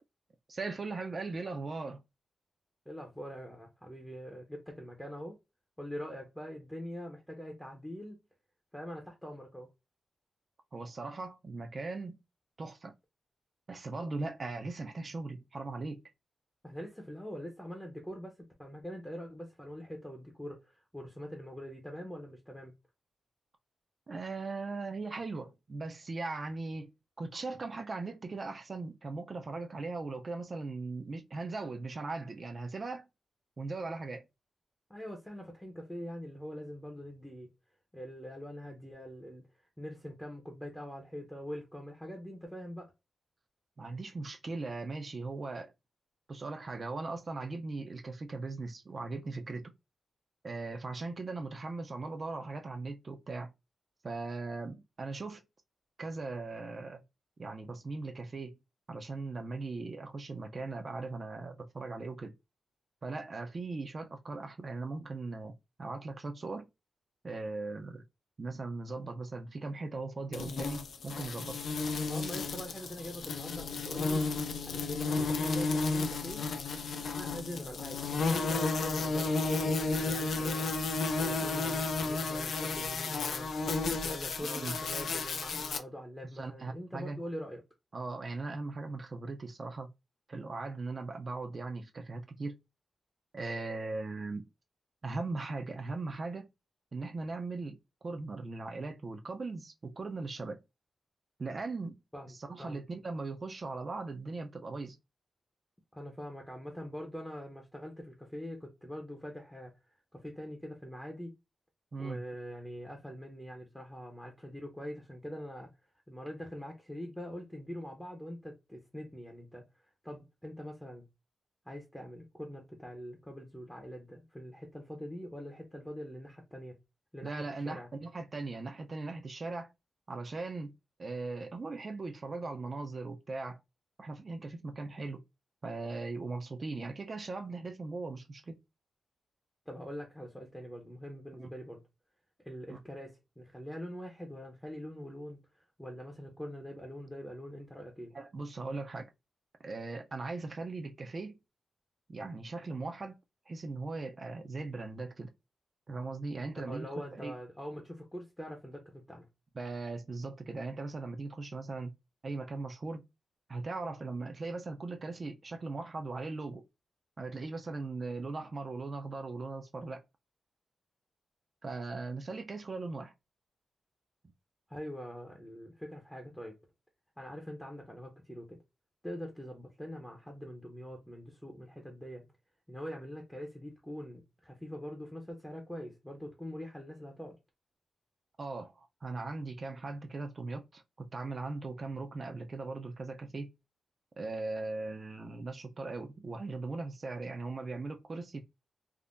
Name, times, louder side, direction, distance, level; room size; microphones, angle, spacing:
voice 1, 0.5-2.0 10.7-12.2 12.6-12.9 13.7-16.0 24.1-26.9 27.2-33.1 33.6-34.2 43.8-45.7 46.3-49.7 50.4-53.5 54.0-55.4 56.0-57.0 57.4-58.6 58.9-62.3 63.0-65.5 65.8-66.7 67.2-68.0 68.4-71.6 84.4-84.7 86.4-87.2 87.9-89.9 90.3-92.6 93.3-94.5 95.0-96.5 96.9-97.8 98.0-100.6 101.4-102.0 102.3-105.0 111.9-112.2 127.2-129.7 130.1-130.7 131.0-133.6 134.0-135.2 135.6-138.6 141.4-141.5 142.7-142.8 148.1-149.1 149.6-151.4 152.1-153.2 153.5-155.3 155.9-157.3 159.6-161.9 162.2-163.0 163.5-166.6 167.2-170.0 171.6-173.1 188.4-193.5 194.2-198.4, right 3 dB, 40° right, 0.4 m, -39 dB
voice 2, 2.9-5.4 5.8-8.2 8.7-9.7 16.6-22.7 34.9-37.5 37.9-42.9 72.1-74.3 74.6-76.5 76.9-80.7 81.2-83.5 84.0-87.6 102.1-102.8 105.9-109.7 110.1-111.4 112.0-115.7 116.1-121.1 121.7-126.8 127.1-127.9 139.7-141.8 142.4-148.1 156.7-159.2 174.7-176.6 177.2-178.6 179.0-182.2 182.7-187.4, equal, 5° left, 0.6 m, -44 dB
sound 1, 70.3-85.8, left 3 dB, 75° left, 0.3 m, -33 dB
3.5 x 2.0 x 2.4 m
wide cardioid pair, 125°, 0 cm